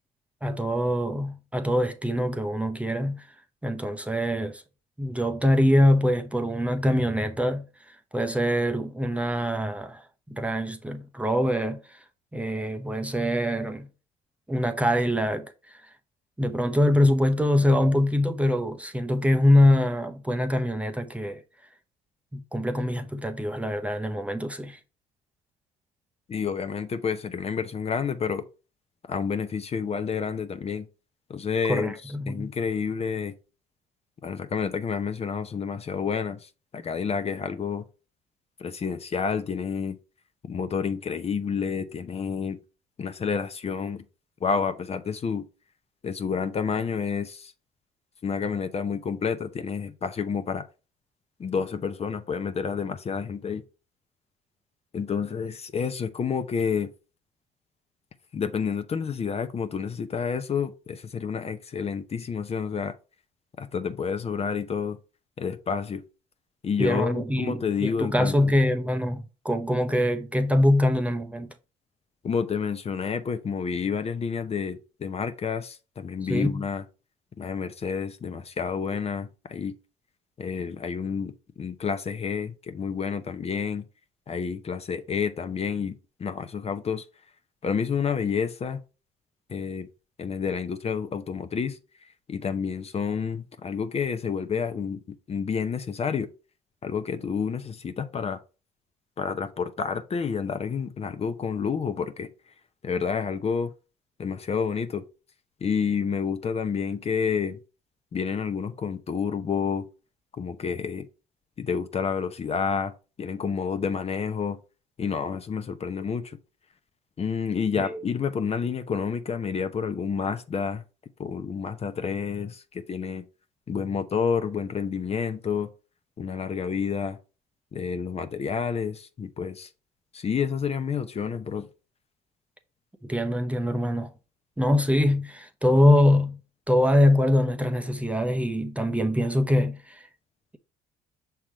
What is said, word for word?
a todo, a todo destino que uno quiera. Entonces, yo optaría pues por una camioneta, puede ser una Range Rover, eh, puede ser una Cadillac. De pronto el presupuesto se va un poquito, pero siento que es una buena camioneta que cumple con mis expectativas, la verdad, en el momento sí. Y obviamente pues sería una inversión grande, pero a un beneficio igual de grande también. Correcto. Entonces es increíble. Bueno, esas camionetas que me has mencionado son demasiado buenas. La Cadillac es algo presidencial, tiene un motor increíble, tiene una aceleración. Wow, a pesar de su, de su gran tamaño, es, es una camioneta muy completa. Tiene espacio como para doce personas, puede meter a demasiada gente ahí. Entonces, eso es como que, dependiendo de tus necesidades, como tú necesitas eso, esa sería una excelentísima opción. O sea, hasta te puede sobrar y todo el espacio. Y Y yo, hermano, como te y, y en digo, tu en caso, cuanto, que hermano, co- como que, ¿qué estás buscando en el momento? como te mencioné, pues como vi varias líneas de, de marcas, también vi Sí, una, una de Mercedes demasiado buena. Ahí eh, hay un, un clase G que es muy bueno también. Hay clase E también. Y no, esos autos para mí son una belleza eh, en el de la industria au- automotriz y también son algo que se vuelve a un, un bien necesario, algo que tú necesitas para para transportarte y andar en, en algo con lujo, porque de verdad es algo demasiado bonito. Y me gusta también que vienen algunos con turbo, como que si te gusta la velocidad, vienen con modos de manejo, y no, eso me sorprende mucho. Mm, y ya sí. irme por una línea económica, me iría por algún Mazda, tipo un Mazda tres que tiene buen motor, buen rendimiento, una larga vida de los materiales. Y pues sí, esas serían mis opciones, bro. Entiendo, entiendo, hermano. No, sí, todo, todo va de acuerdo a nuestras necesidades y también pienso que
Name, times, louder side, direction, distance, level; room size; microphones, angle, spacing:
voice 1, 0.4-3.2 3.6-4.6 5.0-7.7 8.1-10.0 10.3-11.8 12.3-13.9 14.5-15.5 16.4-21.4 22.3-24.8 31.7-32.5 66.8-71.5 76.3-76.6 117.8-118.0 133.0-134.1 134.6-136.4 136.7-140.0, left 1 dB, 5° right, 0.8 m, -24 dB
voice 2, 26.3-28.4 29.1-30.9 31.3-33.3 34.2-37.8 38.6-40.0 40.4-42.6 43.0-44.0 44.4-45.5 46.0-47.5 48.2-50.6 51.4-53.6 54.9-56.9 58.3-62.9 63.6-65.0 65.4-66.0 66.6-68.5 72.2-76.8 77.4-79.7 80.4-81.3 81.6-83.8 84.3-87.0 87.6-88.8 89.5-89.9 90.2-91.8 92.3-96.3 96.8-98.4 99.2-102.3 102.8-103.7 104.2-105.0 105.6-107.6 108.1-109.9 110.4-111.1 111.6-112.9 113.2-114.6 115.0-116.4 117.2-120.8 121.2-123.3 123.7-125.7 126.2-127.2 127.7-129.7 130.1-131.7, left 6 dB, 35° left, 0.8 m, -29 dB
6.1 x 3.5 x 4.4 m
supercardioid pair, 75°, 18 cm